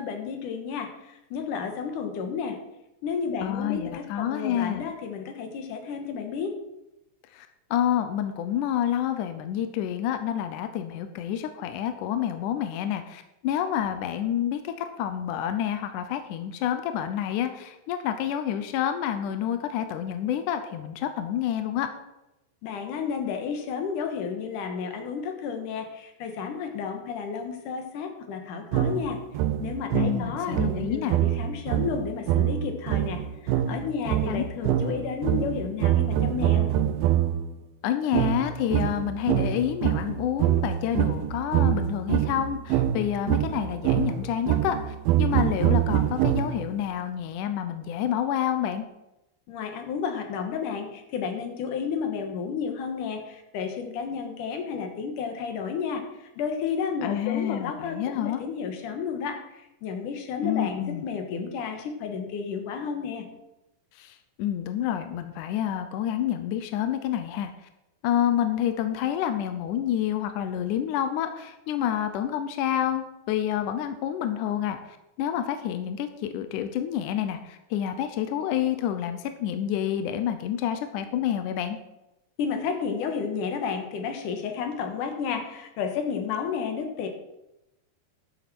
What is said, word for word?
bệnh di truyền nha, nhất là ở giống thuần chủng nè. Nếu như Ờ, bạn muốn biết vậy về là cách có phòng ngừa bệnh ha. đó thì mình có thể chia sẻ thêm cho bạn biết. Ờ, mình cũng, ơ, lo về bệnh di truyền á, nên là đã tìm hiểu kỹ sức khỏe của mèo bố mẹ nè. Nếu mà bạn biết cái cách phòng bệnh nè, hoặc là phát hiện sớm cái bệnh này á, nhất là cái dấu hiệu sớm mà người nuôi có thể tự nhận biết á, thì mình rất là muốn nghe luôn á. Bạn á, nên để ý sớm dấu hiệu như là mèo ăn uống thất thường nè, rồi giảm hoạt động hay là lông xơ xát hoặc là thở khó nha. Nếu mà thấy Ừm, mình có sẽ thì lưu nên ý đưa nè. mèo đi khám sớm luôn để mà xử lý kịp thời nè. Ở nhà Chắc thì chắn. bạn thường chú ý đến dấu hiệu nào khi mà chăm mèo? Ở nhà á, thì, ờ, mình hay để ý mèo ăn uống và chơi đùa có bình thường hay không, vì, ờ, mấy cái này là dễ nhận ra nhất á. Nhưng mà liệu là còn có cái dấu hiệu nào nhẹ mà mình dễ bỏ qua không bạn? Ngoài ăn uống và hoạt động đó bạn, thì bạn nên chú ý nếu mà mèo ngủ nhiều hơn nè, vệ sinh cá nhân kém hay là tiếng kêu thay đổi nha. Đôi khi đó À, ngồi xuống một góc á, vậy á cũng là hả? tín hiệu sớm luôn đó. Nhận biết sớm đó bạn giúp Ừm. mèo kiểm tra sức khỏe định kỳ hiệu quả hơn nè. Ừm, đúng rồi, mình phải, ờ, cố gắng nhận biết sớm mấy cái này ha. Ờ, mình thì từng thấy là mèo ngủ nhiều hoặc là lười liếm lông á, nhưng mà tưởng không sao vì, ờ, vẫn ăn uống bình thường à. Nếu mà phát hiện những cái triệu triệu chứng nhẹ này nè, thì, à, bác sĩ thú y thường làm xét nghiệm gì để mà kiểm tra sức khỏe của mèo vậy bạn? Khi mà phát hiện dấu hiệu nhẹ đó bạn thì bác sĩ sẽ khám tổng quát nha, rồi xét nghiệm máu nè, nước tiểu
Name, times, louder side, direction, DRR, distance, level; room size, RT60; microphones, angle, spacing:
voice 1, 0.0-2.6 3.0-6.5 22.6-29.2 29.6-36.7 49.5-63.3 82.4-87.1, left 6 dB, 60° left, 5 dB, 2.6 m, -32 dB
voice 2, 3.4-4.9 7.3-21.9 29.9-31.2 34.3-34.4 37.8-48.9 57.0-58.4 60.4-61.0 64.0-67.5 68.0-81.8, left 10 dB, 80° left, 8 dB, 1.8 m, -28 dB
sound 1, 28.7-37.5 38.1-46.8, right 11 dB, 80° right, 2.4 m, -25 dB
11.5 x 6.8 x 6.1 m, 0.93 s
omnidirectional pair, 4.6 m